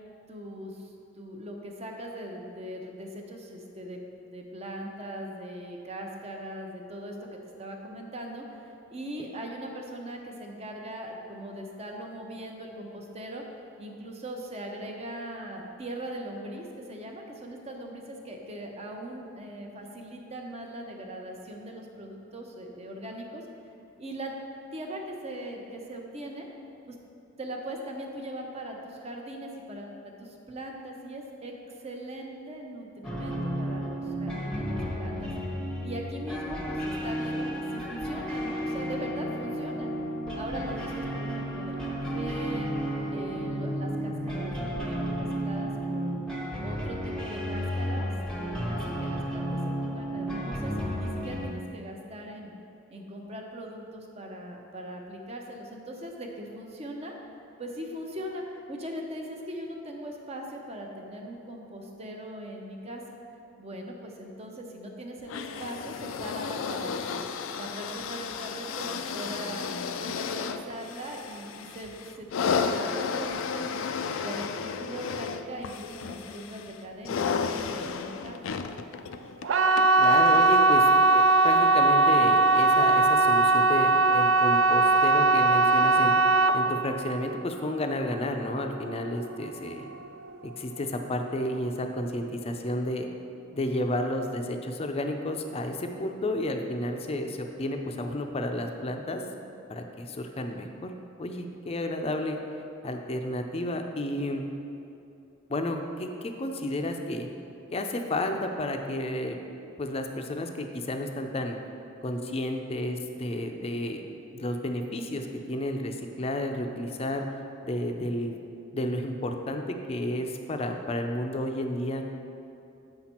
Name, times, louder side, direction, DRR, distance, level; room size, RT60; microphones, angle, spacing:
voice 1, 0.3-4.0 4.2-8.6 8.9-13.4 13.8-23.4 24.0-24.3 24.7-26.5 26.9-27.0 27.4-35.3 35.8-39.9 40.3-42.7 43.1-46.2 46.6-52.5 52.9-57.2 57.6-63.0 63.6-67.2 67.5-69.7 70.0-73.8 74.2-78.4 112.1-112.4, right 1 dB, 35° right, 1 dB, 0.8 m, -40 dB
sound 1, 33.0-51.5, equal, 5° left, 0.8 m, -32 dB
sound 2, 65.3-80.7 81.6-81.7, left 5 dB, 85° left, 0.4 m, -33 dB
sound 3, 79.4-90.3 90.6-91.1 91.5-91.6, right 2 dB, 75° right, 0.4 m, -21 dB
voice 2, 80.0-89.8 90.4-93.1 93.5-99.2 99.7-100.9 101.2-102.4 102.8-104.4 105.5-107.3 107.7-109.4 109.8-111.6 112.0-114.0 114.3-117.3 117.6-118.4 118.7-122.0, left 1 dB, 30° left, 5 dB, 0.5 m, -31 dB
7.8 x 5.8 x 4.4 m, 2.7 s
head